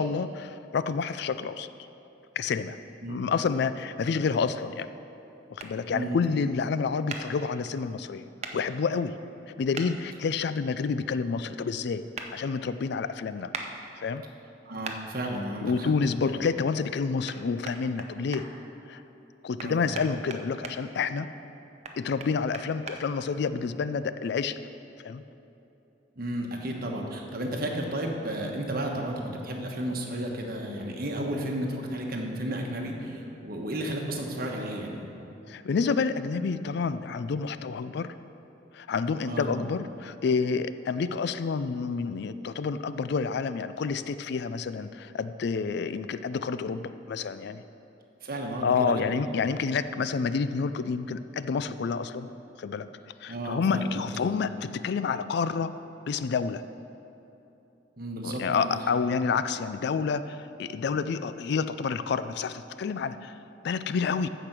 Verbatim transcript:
الله رقم واحد في الشرق الأوسط كسينما، م أصلًا ما ما فيش غيرها أصلًا يعني، واخد بالك، يعني كل إمم. العالم العربي بيتفرجوا على السينما المصرية ويحبوها أوي، بدليل تلاقي الشعب المغربي بيتكلم مصري، طب إزاي؟ عشان متربيين على أفلامنا، فاهم؟ آه، فعلًا عندك حق. وتونس برضه تلاقي التوانسة بيتكلموا مصري وفاهميننا، طب ليه؟ كنت دايمًا أسألهم كده، يقولوا لك عشان إحنا اتربينا على أفلامكم، الأفلام المصرية ديّة بالنسبة لنا ده العشق، فاهم؟ إمم، أكيد طبعًا. طب أنت فاكر طيب إمتى بقى طالما أنت كنت بتحب الأفلام المصرية كده، يعني إيه أول فيلم اتفرجت عليه كان فيلم أجنبي، و وإيه اللي خلاك أصلًا تتفرج عليه يعني؟ بالنسبة بقى للأجنبي طبعًا عندهم محتوى أكبر، عندهم إنتاج آه. أكبر، آآ أمريكا أصلًا من تعتبر من أكبر دول العالم، يعني كل state فيها مثلًا قد يمكن قد قارة أوروبا مثلًا يعني. فعلًا آه، كبيرة آه، يعني يم جدًا. يعني يمكن هناك مثلًا مدينة نيويورك دي يمكن قد مصر كلّها أصلًا، واخد بالك، آه، فهُم ك فعلًا. فهُم أنت بتتكلم على قارة باسم دولة. إمم، أ بالضبط عندك أ أو حق. يعني العكس يعني دولة، آآ الدولة دي أ هي تعتبر القارة نفسها، فأنت بتتكلم على بلد كبيرة أوي.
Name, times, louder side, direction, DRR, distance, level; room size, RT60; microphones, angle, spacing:
voice 1, 0.0-1.7 2.4-2.8 3.1-4.9 5.5-8.2 8.5-9.1 9.6-13.5 14.0-14.2 15.6-18.4 18.9-19.0 19.4-21.3 22.0-24.6 25.0-25.2 35.5-38.1 38.7-47.6 48.6-52.3 52.6-52.9 53.2-55.8 56.1-56.6 58.2-63.3 63.6-64.3, left 5 dB, 60° left, 13 dB, 0.3 m, -29 dB
sound 1, 5.6-5.7 7.1-7.2 8.4-8.5 9.7-9.9 12.1-12.3 13.5-13.7 14.8-15.0 17.3-17.4 17.6-18.4 19.6-20.8 21.8-23.0, right 4 dB, 35° right, 0.7 m, -37 dB
voice 2, 5.9-6.2 14.6-16.4 19.6-19.9 26.2-35.0 39.3-39.5 48.2-49.1 53.3-54.1 58.0-58.8, right 1 dB, 55° right, 1 dB, 1.3 m, -33 dB
14.5 x 5.1 x 6.0 m, 2.9 s
head